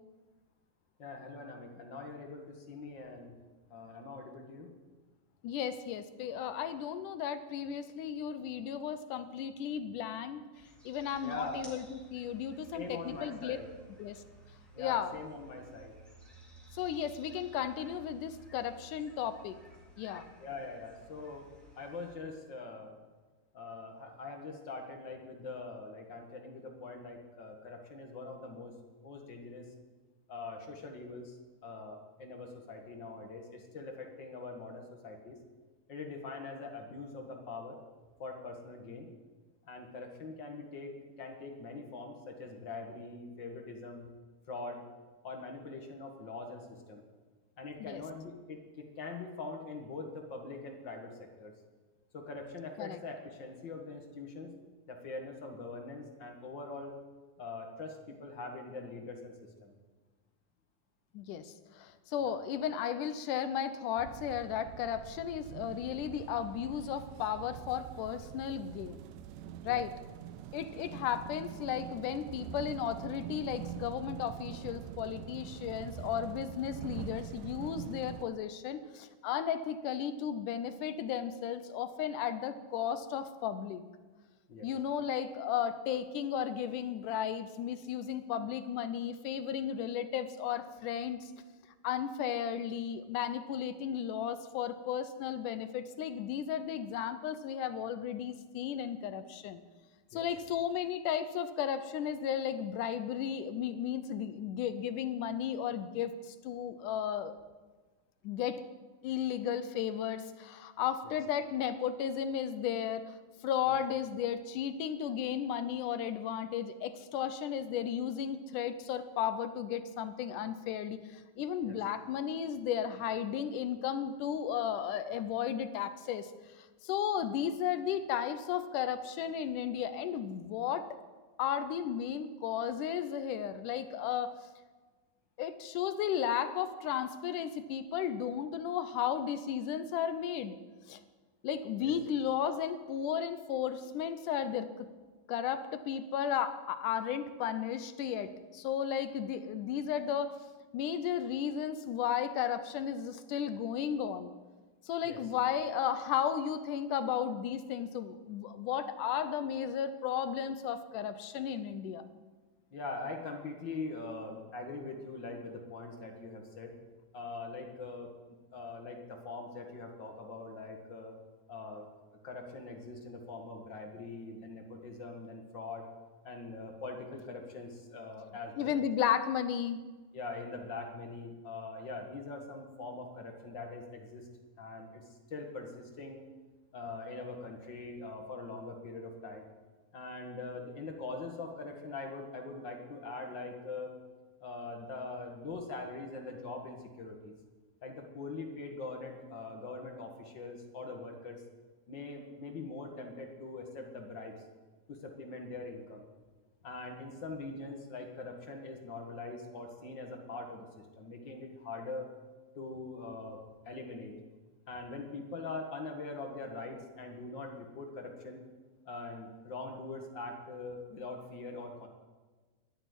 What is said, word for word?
Yeah, hello Anamika. Now you're able to see me and uh, am I audible to you? Yes, yes. Be- Uh, I don't know that previously your video was completely blank. Even I'm not Yeah, able to see you due to some same on my technical glitch. side. Yes. Yeah, Yeah. same on my side. So yes, we can continue with this corruption topic. Yeah. Yeah, yeah, yeah. So I was just, uh, uh, I I have just started like with the, like I'm telling you the point, like uh, corruption is one of the most most dangerous uh, social evils uh, in our society nowadays. It's still affecting our modern societies. It is defined as the abuse of the power for personal gain, and corruption can be take can take many forms such as bribery, favoritism, fraud, or manipulation of laws and system. And it cannot Yes. be it, it can be found in both the public and private sectors. So corruption affects the Correct. efficiency of the institutions, the fairness of governance, and overall uh, trust people have in their leaders and system. Yes. Yeah, So even I will share my thoughts here that corruption is uh, really the abuse of power for personal gain. Right. It it happens like when people in authority like government officials, politicians or business leaders use their position unethically to benefit themselves often at the cost of public. You yes, know, like uh, taking or giving bribes, misusing public money, favoring relatives or friends unfairly, manipulating laws for personal benefits. Like these are the examples we have already seen in corruption. So like yes, so many types of corruption is there, like bribery me- means gi- gi- giving money or gifts to uh, get illegal favors. After yes, that, nepotism is there, yes, fraud is there, cheating to gain money or advantage, extortion is there, using threats or power to get something unfairly. Even yes, black money is there, hiding income to uh, avoid taxes. So these are the types of corruption in India. And what are the main causes here? Like uh, it shows the lack of transparency. People don't know how decisions are made. Like weak yes, laws and poor enforcements are there. C- corrupt people are, aren't punished yet. So like the, these are the major reasons why corruption is still going on. So like yes. why uh, how you think about these things? So, wh- what are the major problems of corruption in India? Yeah, I completely uh, agree with you, like with the points that you have said, uh, like uh, uh, like the forms that you have talked about, like uh, uh, corruption exists in the form of bribery, then nepotism, then fraud, and uh, political corruptions uh, as well. Even the black money. Yeah, in the black money, uh, yeah, these are some form of corruption that is exist, and it's still persisting uh, in our country uh, for a longer period of time. And uh, in the causes of corruption, i would i would like to add, like uh, uh, the low salaries and the job insecurities, like the poorly paid government uh, government officials or the workers may may be more tempted to accept the bribes to supplement their income. And in some regions, like corruption is normalized or seen as a part of the system, making it harder to uh, eliminate. And when people are unaware of their rights and do not report corruption, and wrongdoers act uh, without fear or con-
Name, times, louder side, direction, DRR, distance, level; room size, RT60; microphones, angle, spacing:
voice 1, 1.0-3.4 3.7-4.7 11.2-11.6 12.7-13.7 14.7-15.9 20.4-21.5 21.7-22.9 23.5-28.8 29.0-29.7 30.3-31.4 31.6-35.4 35.9-37.8 38.2-39.1 39.7-40.9 41.2-44.1 44.5-44.8 45.2-47.0 47.6-51.5 52.1-54.5 54.9-56.9 57.4-59.7 62.2-62.3 69.6-69.9 84.5-84.7 100.1-100.2 111.0-111.2 113.7-113.8 121.6-121.8 141.8-142.0 155.0-155.2 162.7-166.7 167.1-168.1 168.5-171.2 171.5-171.9 172.2-175.9 176.2-178.7 180.1-184.3 184.6-185.0 185.3-186.2 186.7-189.5 189.9-193.9 194.4-197.3 197.8-201.4 201.9-204.4 204.9-206.1 206.6-212.1 212.6-213.4 213.6-214.1 214.7-218.4 218.9-221.9, left 3 dB, 45° left, 3 dB, 1.8 m, -43 dB
voice 2, 5.4-10.4 10.9-13.6 14.0-14.2 14.8-15.2 16.7-19.6 20.0-20.3 47.8-48.0 52.8-53.0 61.1-69.0 69.6-69.9 70.5-83.8 84.6-91.3 91.8-99.6 100.1-107.3 108.2-108.6 109.0-113.2 113.4-126.3 126.8-130.9 131.4-134.3 135.4-140.6 140.9-141.0 141.4-144.9 145.3-150.4 150.7-154.3 154.9-162.1 178.6-179.8, left 9 dB, 75° left, 11 dB, 2.3 m, -34 dB
sound 1, 10.5-22.1, right 1 dB, ahead, 3.4 m, -56 dB
sound 2, 64.0-78.3, right 10 dB, 80° right, 2.1 m, -45 dB
12.0 x 10.0 x 9.7 m, 1.3 s
omnidirectional pair, 3.8 m